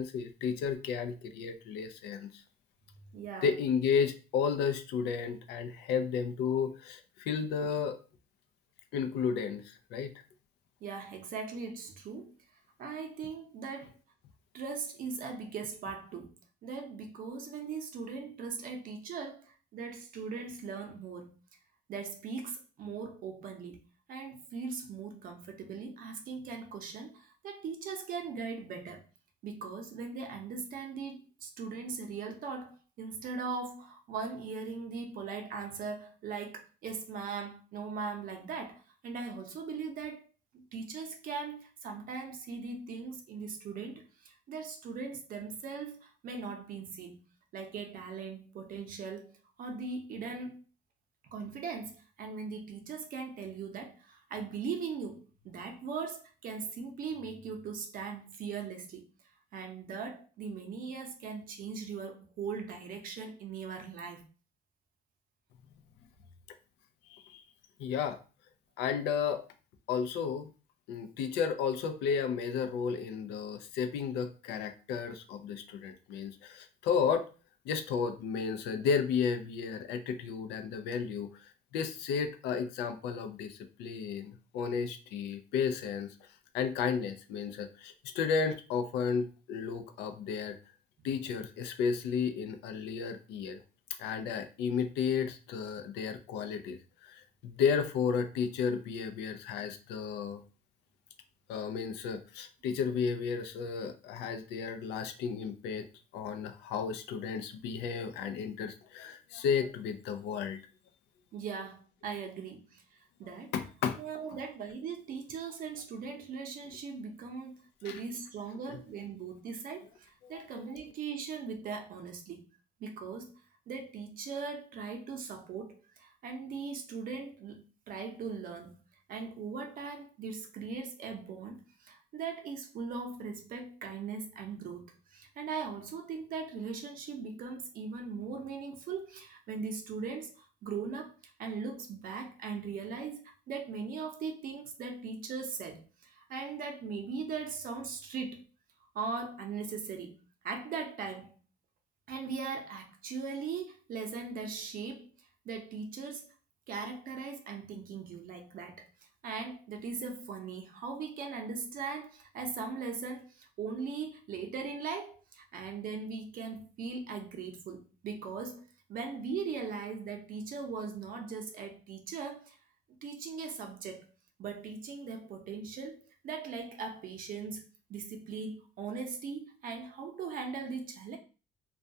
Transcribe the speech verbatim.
See, teacher can create lessons. Yeah. They engage all the students and help them to feel the includence, right? Yeah, exactly, it's true. I think that trust is a biggest part too. That because when the student trust a teacher, that students learn more, that speaks more openly and feels more comfortably asking can question, that teachers can guide better. Because when they understand the student's real thought, instead of one hearing the polite answer like yes ma'am, no ma'am, like that. And I also believe that teachers can sometimes see the things in the student that students themselves may not be seen, like a talent, potential, or the hidden confidence. And when the teachers can tell you that I believe in you, that words can simply make you to stand fearlessly, and that the many years can change your whole direction in your life. Yeah, and uh, also mm, teacher also play a major role in the shaping the characters of the student. Means thought, just thought means uh, their behavior, attitude, and the value. They set an example of discipline, honesty, patience, and kindness. Means uh, students often look up their teachers, especially in earlier year, and uh, imitates the, their qualities. Therefore, a teacher behaviors has the uh, means uh, teacher behaviors uh, has their lasting impact on how students behave and intersect with the world. Yeah, I agree that uh, that why the teachers and student relationship become very stronger when both decide that communication with them honestly, because the teacher try to support and the student l- try to learn, and over time this creates a bond that is full of respect, kindness, and growth. And I also think that relationship becomes even more meaningful when the students grown up and looks back and realize that many of the things that teachers said and that maybe that sounds strict or unnecessary at that time, and we are actually lesson that shape the teachers characterize and thinking you like that. And that is a funny how we can understand as some lesson only later in life, and then we can feel a grateful because when we realize that teacher was not just a teacher teaching a subject but teaching their potential, that like a patience, discipline, honesty, and how to handle the challenge.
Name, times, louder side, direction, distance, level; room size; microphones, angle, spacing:
voice 1, 0.0-2.4 3.4-8.0 8.9-10.1 67.1-67.4 67.8-68.2 68.8-69.4 69.9-70.5 70.9-77.3 77.7-81.3 81.7-86.1 86.5-90.6 91.0-93.6 94.0-100.4 101.5-105.9 106.1-110.6 113.5-114.0 117.9-118.0 118.7-118.8 120.2-120.4, left 6 dB, 85° left, 0.4 m, -33 dB
voice 2, 3.1-3.5 10.8-12.3 12.8-13.9 14.5-16.4 16.6-21.4 21.9-23.8 24.1-29.0 29.4-40.3 40.5-47.2 47.5-50.6 51.3-59.1 59.5-64.2 91.0-91.1 111.3-112.8 113.2-113.5 114.0-122.4 122.8-123.3 123.7-128.8 129.1-134.8 135.1-148.4 148.9-151.4 152.1-155.1 155.4-156.3 156.7-158.9 159.2-172.6 173.0-174.1 174.4-181.2, right 5 dB, 55° right, 0.6 m, -40 dB
2.3 x 2.2 x 2.6 m
cardioid pair, 110°, 17 cm